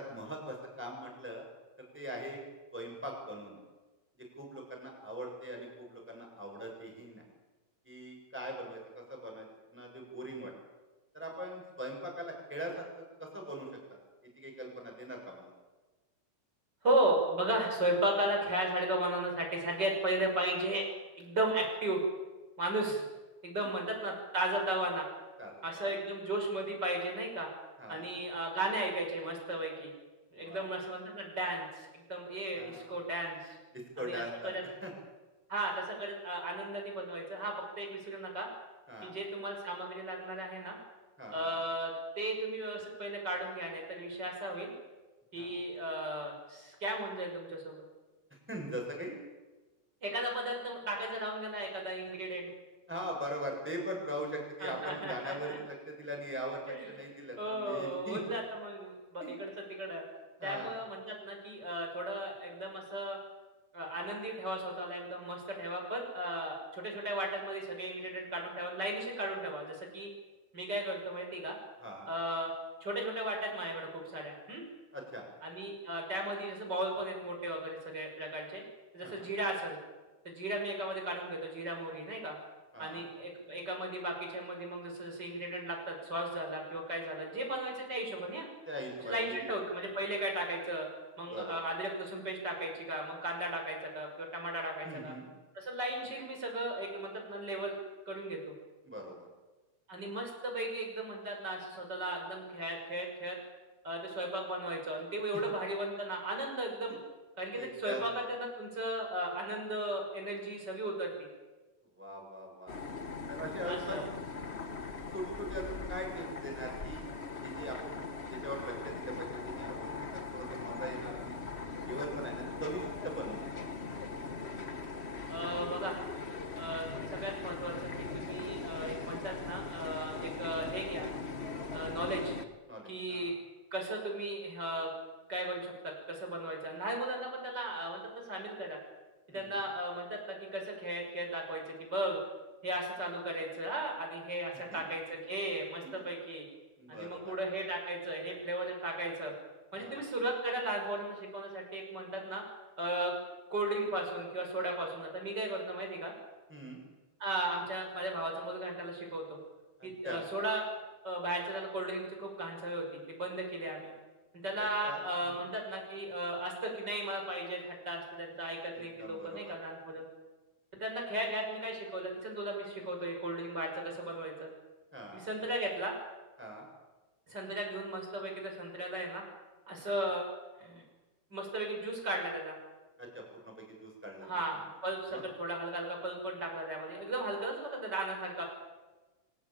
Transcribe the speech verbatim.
महत्त्वाचं काम म्हटलं तर ते आहे स्वयंपाक बनवणं. जे खूप लोकांना आवडते आणि खूप लोकांना आवडतही नाही, की काय बनवायचं, कसं बनवायचं, त्यांना ते बोरिंग वाटतं. तर आपण स्वयंपाकाला खेळासारखं कसं बनवू शकता? याची काही कल्पना देणार का मला? हो, बघा स्वयंपाकाला खेळासारखं बनवण्यासाठी सगळ्यात पहिले पाहिजे एकदम ॲक्टिव्ह माणूस. एकदम म्हणतात ना ताजातवाना. चालेल. असं एकदम जोशमध्ये पाहिजे नाही का? हां. आणि अ, गाणे ऐकायचे मस्तपैकी. वाह! एकदम असं म्हणतात ना डान्स एकदम ये डिस्को हां. डान्स डिस्को आणि असं करत डान्सर. हां, तसं करत अ, आनंदाने बनवायचं. हां, फक्त एक विसरू नका, की हां, जे तुम्हाला सामग्री लागणार आहे ना, हां, अ, ते तुम्ही व्यवस्थित पहिले काढून घ्या. नाहीतर विषय असा होईल, हां. की अ, स्कॅम होऊन जाईल तुमच्यासोबत. जसं काही? एखादा पदार्थ टाकायचं राहून गेला, एखादा इन्ग्रीडियंट. हां, बरोबर. ते पण राहू शकतं, की आपण गाण्यावरच लक्ष दिलं आणि यावर लक्ष नाही दिलं, हो, तर मे बी होऊन जातं मग ब इकडचं तिकडं. त्यामुळं हां, म्हणतात ना, की अ, थोडं एकदम असं अ, आनंदी ठेवा स्वतःला, एकदम मस्त ठेवा. पण अ, छोट्या-छोट्या वाट्यांमध्ये सगळे इन्ग्रीडियंट काढून ठेवा. लाईनीशीर काढून ठेवा. जसं की मी काय करतो माहिती आहे का? हां. अ, छोट्या-छोट्या वाट्या आहेत माझ्याकडे खूप साऱ्या. हं. अच्छा. आणि अ, त्यामध्ये जसं बाउल पण आहेत मोठे वगैरे सगळ्या प्रकारचे. जसं हां, जीरा असेल, तर जीरा मी एकामध्ये काढून घेतो. जीरा, मोहरी नाही का? आणि हां. एक एकामध्ये बाकीच्यामध्ये मग जसं-जसं इन्ग्रीडियंट लागतात, सॉस झाला किंवा काय झालं, जे बनवायचं त्या हिशोबाने हां. त्या असे हिशोबाने लाईनशीर ठेवतो. म्हणजे पहिले काय टाकायचं, मग अ, बरोबर. अद्रक लसूण पेस्ट टाकायची का, मग कांदा टाकायचा का किंवा टमाटा टाकायचा हं, का? हं. तसं लाईनशीर मी सगळं एक म्हणतात ना लेवल करून घेतो. बरोबर. आणि मस्तपैकी एकदम म्हणतात ना, असं स्वतःला एकदम खेळत, खेळत, खेळत अ, ते स्वयंपाक बनवायचं आणि ते एवढं भारी बनतं ना, आनंद एकदम. कारण की ते एकदम. स्वयंपाकात आहे ना तुमचं अ, आनंद, एनर्जी सगळी उतरते. वाह, वाह, वाह! तर असे असं. असं छोटी-छोटी अजून काय टिप्स देणार, की जे जे आपण ज्याच्यावर लक्ष दिलं पाहिजे, जेणे आपण त्याच्यात थोडंसं मजा येणार आणि जेवण पण आहे ना चविष्ट बनवू शकतो? अ, बघा अ, सगळ्यात महत्त्वाचं की तुम्ही अ, एक म्हणतात ना अ, एक अ, हे घ्या नॉलेज की नॉलेज. हां. कसं तुम्ही अ, काय बनवू शकतात, कसं बनवायचं. लहान मुलांना पण त्याला अ, म्हणतात ना सामील करा, की हं, त्यांना हं. अ, म्हणतात ना की कसं खेळत-खेळत दाखवायचं, की बघ हे असं चालू करायचं हां आणि हे असं टाकायचं, घे मस्तपैकी आणि मग बरोबर. पुढं हे टाकायचं, हे फ्लेवर टाकायचं. म्हणजे तुम्ही हां. सुरुवात करा लहान पोरांना शिकवण्यासाठी एक म्हणतात ना कोल्ड ड्रिंक पासून किंवा सोड्यापासून. आता मी काय करतो माहिती आहे का? हं. अ, आमच्या माझ्या भावाचा मुलगा आहे त्याला शिकवतो, की अच्छा. अ, सोडा अ, बाहेरच्या त्याला कोल्ड ड्रिंकची खूप घाण सवय होती. ती बंद केली आम्ही. आणि त्याला कसं काय? अ, हं. म्हणतात ना, की अ, असतं की नाही मला पाहिजे हट्ट असतं त्यांचं ऐकत नाही ती एकदम लोकं नाही का बरोबर. लहान पोरं. तर त्यांना खेळात-खेळात मी काय शिकवलं, की चल तुला मी शिकवतो कोल्ड ड्रिंक बाहेरचं कसं बनवायचं. मी हां, संत्रा घेतला. हां. संत्र्यात घेऊन मस्तपैकी त्या संत्र्याला आहे ना, असं मस्तपैकी ज्यूस काढला त्याचा. अच्छा, पूर्णपैकी ज्यूस काढला हां, त्याचा. पल्प सकट मग? थोडा हलका-हलका पल्प पण टाकला त्यामध्ये. एकदम हलकाच होता तो दाण्यासारखा.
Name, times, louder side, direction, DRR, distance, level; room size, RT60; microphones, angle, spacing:
voice 1, 0.0-1.4 1.8-2.4 2.7-3.6 4.1-7.2 7.8-10.5 11.1-14.0 14.4-15.5 25.4-25.9 27.8-28.1 30.3-30.7 32.5-32.9 33.7-34.9 38.9-39.1 41.2-41.6 45.3-45.5 48.3-49.2 52.9-58.2 59.2-59.4 60.4-60.8 71.8-72.1 74.9-75.2 79.0-79.3 82.7-83.0 88.7-89.4 91.2-91.7 94.8-95.3 98.8-99.3 105.3-105.4 107.5-108.1 112.0-112.8 113.3-114.0 114.3-114.6 114.9-117.0 117.4-121.4 121.8-123.5 132.7-133.4 139.3-139.6 144.7-144.8 145.8-146.1 146.8-147.3 149.7-150.0 156.5-156.8 159.8-160.2 164.6-165.4 168.7-169.5 174.9-175.2 176.4-176.7 183.0-184.6 185.1-185.2, equal, 5° right, 0 dB, 7.2 m, -42 dB
voice 2, 16.8-20.8 21.2-22.0 22.6-23.0 23.4-25.0 25.6-27.5 27.9-29.9 30.3-33.6 34.0-34.6 35.5-38.5 39.0-40.8 41.3-44.7 45.3-47.8 50.0-52.5 54.6-55.6 56.7-56.8 57.4-59.5 59.8-60.0 60.4-63.2 63.7-70.1 70.5-71.6 72.1-72.5 72.8-74.6 75.4-78.6 78.9-79.8 80.2-82.3 82.8-88.5 89.0-90.9 91.2-95.1 95.5-97.8 98.1-98.4 99.9-103.4 103.8-107.0 107.4-111.1 113.6-114.1 125.3-126.0 126.6-131.1 131.7-132.3 132.9-133.3 133.7-134.9 135.3-138.0 138.3-138.8 139.3-142.2 142.6-146.5 146.9-149.3 149.7-152.4 152.8-153.1 153.5-156.1 157.2-159.4 159.8-160.6 161.0-163.9 164.3-170.0 170.8-174.5 175.1-175.9 177.3-179.2 179.7-180.3 180.6-180.8 181.3-182.6 184.3-184.5 184.8-188.4, right 1 dB, 30° right, 1 dB, 6.6 m, -36 dB
sound 1, 112.7-132.4, left 4 dB, 65° left, 0.6 m, -40 dB
25.5 x 18.5 x 8.9 m, 1.2 s
omnidirectional pair, 3.5 m